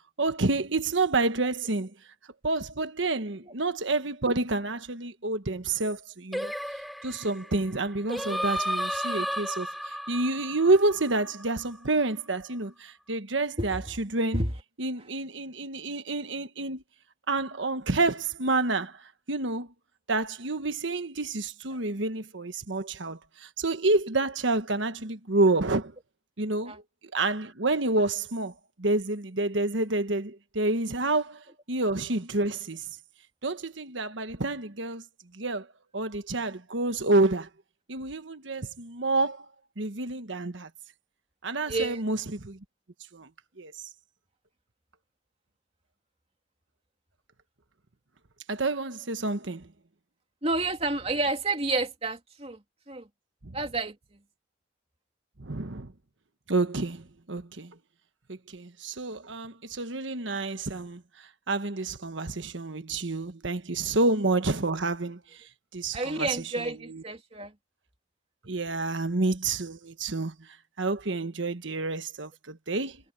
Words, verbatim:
Okay, it's not by dressing, but but then not everybody can actually hold themselves to, you know, do some things, and because of that, you will see a case of you. You, you even see that there are some parents that, you know, they dress their children in in in in in in, in, in an unkept manner, you know, that you'll be saying this is too revealing for a small child. So if that child can actually grow up, you know, and when he was small, there's a, there, there's a, there, there, there is how he or she dresses. Don't you think that by the time the girls the girl or the child grows older, he will even dress more revealing than that? And that's where Yeah. most people get it wrong. Yes. I thought you wanted to say something. No, yes, I'm yeah, I said yes, that's true. True. That's how it is. Okay, okay, okay. So um it was really nice um having this conversation with you. Thank you so much for having this I really conversation enjoyed with this me. session. Yeah, me too, me too. I hope you enjoy the rest of the day.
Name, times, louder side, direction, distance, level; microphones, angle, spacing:
voice 1, 0.2-1.9 2.4-6.5 7.0-14.4 14.8-16.8 17.3-19.0 19.3-19.7 20.1-25.9 26.4-26.8 27.1-31.4 31.7-32.8 33.4-35.0 35.3-35.7 35.9-37.5 37.9-39.4 39.8-40.7 41.4-42.6 43.1-43.3 43.6-43.7 48.5-49.7 53.4-53.6 55.4-55.9 56.5-57.7 58.3-61.0 61.5-65.2 65.7-66.3 66.9-67.0 68.5-70.3 70.8-73.0, right 2 dB, 75° right, 1.4 m, -28 dB
Singing, 6.3-11.6, equal, ahead, 4.2 m, -33 dB
voice 2, 41.7-42.0 50.4-52.6 52.9-53.1 53.5-54.0 65.9-67.5, right 2 dB, 30° right, 3.0 m, -30 dB
head